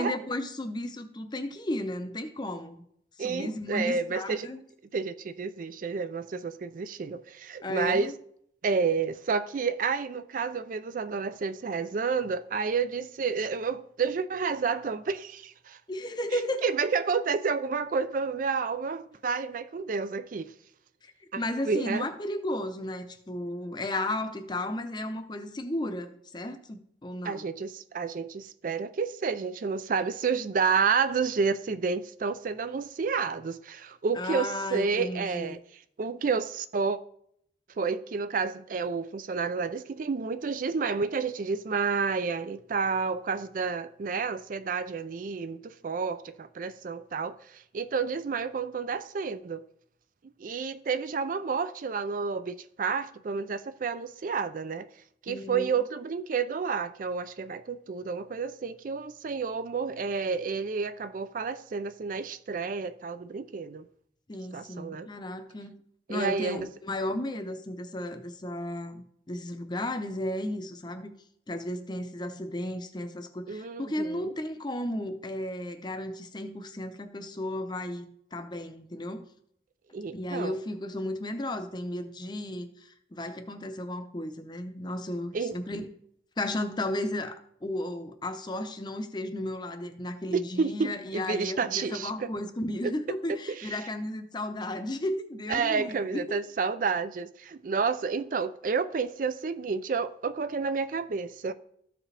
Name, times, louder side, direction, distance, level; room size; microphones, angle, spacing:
voice 1, 0.0-2.8 3.2-4.6 7.6-8.1 15.9-16.7 21.0-27.5 34.1-35.6 55.3-55.8 64.3-65.8 66.1-71.1 71.5-79.3 80.1-82.7 83.1-85.9 86.4-96.4, left 1 dB, 25° left, 0.7 m, -34 dB
voice 2, 3.2-4.5 4.9-8.1 8.6-15.8 16.3-20.5 21.3-22.1 27.2-35.6 36.0-37.0 37.8-49.6 50.2-54.9 55.2-63.9 64.5-65.1 66.1-66.7 73.5-74.3 79.9-80.6 85.3-85.6 90.3-92.3 92.8-92.9 93.5-93.8 95.5-101.5, right 5 dB, 50° right, 0.4 m, -30 dB
14.0 x 4.9 x 3.3 m
head